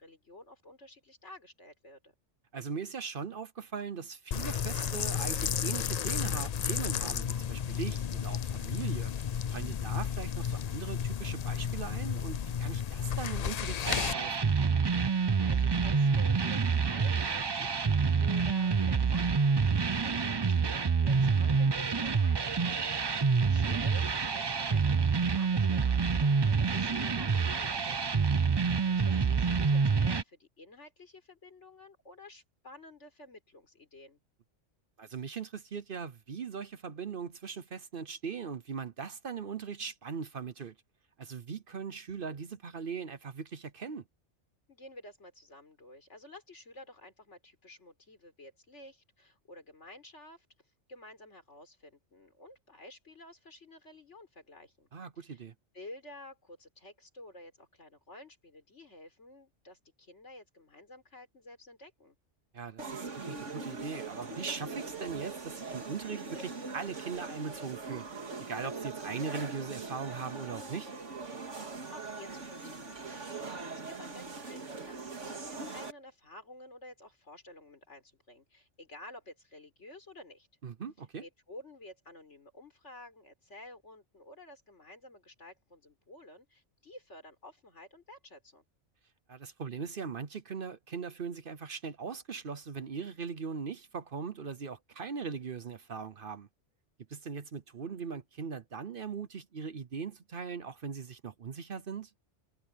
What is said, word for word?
Religion oft unterschiedlich dargestellt wird. Also mir ist ja schon aufgefallen, dass viele Feste eigentlich ähnliche Themen, ha Themen haben, wie zum Beispiel Licht oder auch Familie. Fallen dir da vielleicht noch so andere typische Beispiele ein? Und wie kann ich das dann im Unterricht aufgreifen? Also Feste wie jetzt Weihnachten oder in der Fastenzeit stehen jetzt häufig im Alltag visuell oft mit grafischen Darstellungen oder visuellen Bilderfesten. Interessierst du dich jetzt eher für die inhaltliche Verbindungen oder spannende Vermittlungsideen? Also mich interessiert ja, wie solche Verbindungen zwischen Festen entstehen und wie man das dann im Unterricht spannend vermittelt. Also wie können Schüler diese Parallelen einfach wirklich erkennen? Gehen wir das mal zusammen durch. Also lass die Schüler doch einfach mal typische Motive wie jetzt Licht oder Gemeinschaft gemeinsam herausfinden und Beispiele aus verschiedenen Religionen vergleichen. Ah, gute Idee. Bilder, kurze Texte oder jetzt auch kleine Rollenspiele, die helfen, dass die Kinder jetzt Gemeinsamkeiten selbst entdecken. Ja, das ist wirklich eine gute Idee. Aber wie schaffe ich es denn jetzt, dass sich im Unterricht wirklich alle Kinder einbezogen fühlen? Egal, ob sie jetzt eine religiöse Erfahrung haben oder auch nicht. Auch hierzu funktioniert das. Es hilft am besten, den Kindern ihre eigenen Erfahrungen oder jetzt auch Vorstellungen mit einzubringen. Egal, ob jetzt religiös oder nicht. Mhm, okay. Methoden wie jetzt anonyme Umfragen, Erzählrunden oder das gemeinsame Gestalten von Symbolen, die fördern Offenheit und Wertschätzung. Ja, das Problem ist ja, manche Kinder, Kinder fühlen sich einfach schnell ausgeschlossen, wenn ihre Religion nicht vorkommt oder sie auch keine religiösen Erfahrungen haben. Gibt es denn jetzt Methoden, wie man Kinder dann ermutigt, ihre Ideen zu teilen, auch wenn sie sich noch unsicher sind?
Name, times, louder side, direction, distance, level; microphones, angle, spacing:
voice 1, 0.0-2.1 15.4-28.2 28.5-34.2 44.7-50.5 50.9-54.9 55.1-55.4 55.7-62.2 71.9-80.5 81.2-88.6, left 1 dB, 75° left, 4.7 m, -52 dB
voice 2, 2.5-9.1 9.5-14.5 23.7-23.8 35.0-40.7 41.2-44.0 54.9-55.5 62.5-68.1 68.4-70.9 80.6-81.2 89.3-96.5 97.1-102.1, right 6 dB, 50° right, 1.0 m, -40 dB
sound 1, 4.3-14.1, left 8 dB, 50° left, 0.5 m, -33 dB
sound 2, 13.9-30.2, right 5 dB, 35° right, 0.4 m, -27 dB
sound 3, 62.8-75.9, right 4 dB, 85° right, 2.5 m, -41 dB
omnidirectional pair, 1.2 m